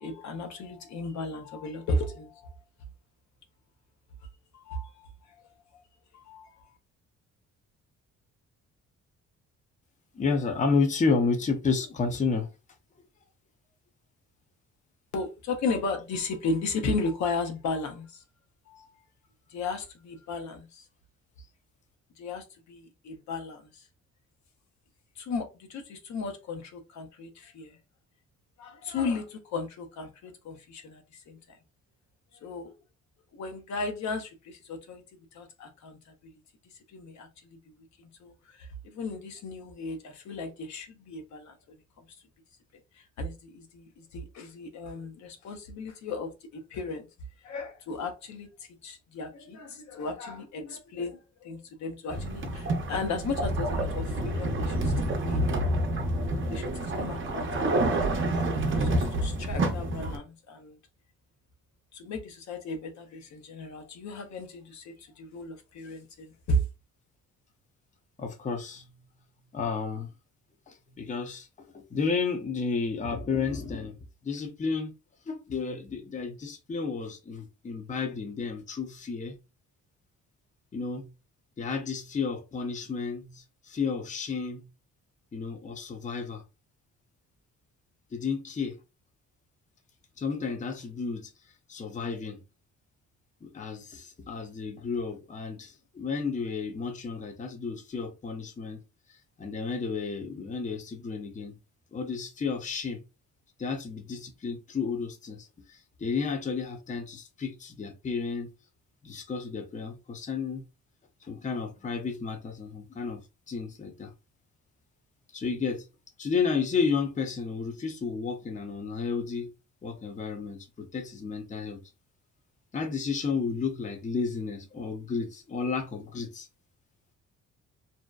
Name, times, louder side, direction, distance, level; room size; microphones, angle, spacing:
voice 1, 0.0-2.7 4.5-5.6 6.1-6.7 15.1-18.2 18.7-19.0 19.5-20.9 22.2-23.9 25.2-27.8 28.6-31.6 32.4-32.7 33.3-35.0 35.3-36.3 36.9-37.7 38.0-42.1 42.9-47.1 47.4-55.4 56.5-60.8 61.9-66.6, left 2 dB, 70° left, 0.7 m, -35 dB
voice 2, 10.1-12.5 68.2-68.8 69.5-70.1 70.7-71.5 71.7-74.0 74.2-74.9 75.3-79.4 80.7-81.1 81.6-84.6 85.3-86.4 88.1-88.8 90.2-91.3 91.7-92.4 93.4-98.8 99.1-101.5 101.9-103.0 103.6-108.5 109.0-110.6 111.2-113.2 113.5-114.1 115.3-115.8 116.2-119.5 119.8-121.8 122.7-126.5, left 5 dB, 25° left, 0.6 m, -32 dB
sound 1, 52.1-60.2, right 1 dB, 40° right, 0.7 m, -28 dB
2.6 x 2.1 x 2.3 m
cardioid pair, 90°, 30 cm